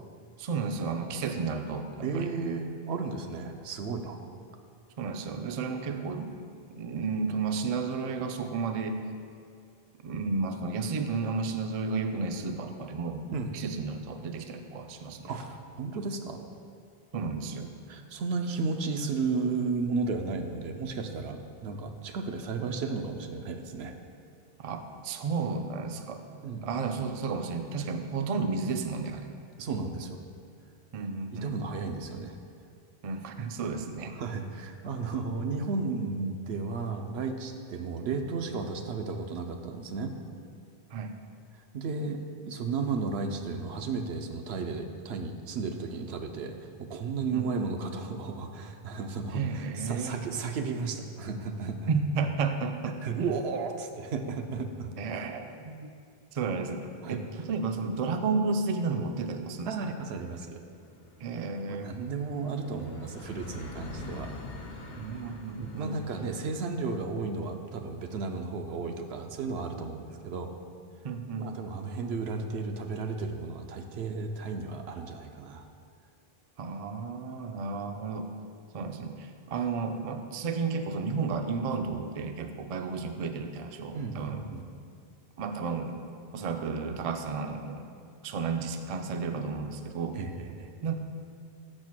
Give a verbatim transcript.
そうなんですよ。あの季節になるとやっぱり。えー、あるんですね。すごいな。そうなんですよ。でそれも結構うんと、まあ、品揃えがそこまで、うんまあ、その安い分あんま品揃えが良くないスーパーとかでもうん。季節になると出てきたりとかしますね。あ、本当ですか？そうなんですよ。そんなに日持ちするものではないので、もしかしたら、なんか近くで栽培してるのかもしれないですね。あ、そうなんですか。うん。あ、でもそう、そうかもしれない。確かにほとんど水ですもんね、あれ。そうなんですよ。うんうん傷むの早いんですよね。うんうん。そうですね。はい。あの、日本ではライチってもう冷凍しか私食べたことなかったんですね。はい。で、その生のライチというのは初めてそのタイで、タイに住んでる時に食べて、もうこんなにうまいものかとそのさ叫、へ叫びました。うおーっつって。え。ええ。そうなんですよ。はい。え、例えばそのドラゴンフルーツ的なの持ってたりとかするんであ、すか？ありますあります。まあ、何でえもあると思います、フルーツに関しては。ー、うんまあなんかね、生産量が多いのは多分ベトナムの方が多いとか、そういうのはあると思うんですけど、うんうん。まあでもあの辺で売られている、食べられているものは大抵タイにはあるんじゃないかな。ああ、なるほど。そうなんですね。あの、まあ、最近結構その日本がインバウンドで結構外国人増えてるって話うんうんうを多分、ん。まあ多分、おそらく高橋さん、湘南に実感されてるかと思うんですけど、ええええええ。なん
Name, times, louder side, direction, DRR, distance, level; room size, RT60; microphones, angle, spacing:
voice 1, 0.4-2.3 5.0-6.3 6.7-9.0 10.0-13.2 13.5-15.3 17.1-17.7 24.6-26.2 26.6-29.3 30.9-31.6 33.0-34.2 40.9-41.1 47.3-47.6 49.3-50.1 51.9-53.0 55.0-55.7 56.3-57.2 57.5-60.0 61.2-62.0 65.0-66.0 71.0-71.5 76.6-78.3 78.7-84.4 85.4-86.0 86.3-87.8 88.2-90.2 90.8-90.9, right 4 dB, 55° right, 6 dB, 0.4 m, -32 dB
voice 2, 2.0-4.2 13.3-13.5 15.2-16.4 17.9-24.0 26.4-26.7 29.6-30.2 31.3-32.4 34.1-40.2 41.7-42.2 42.5-51.9 53.0-54.9 57.0-57.2 59.7-60.6 61.7-64.3 65.6-70.5 71.4-75.6 83.9-84.6 90.1-90.7, right 4 dB, 90° right, 5 dB, 0.9 m, -34 dB
sound 1, 60.0-70.4, left 2 dB, 75° left, 1.1 m, -47 dB
6.4 x 4.4 x 5.9 m, 2.3 s
omnidirectional pair, 1.0 m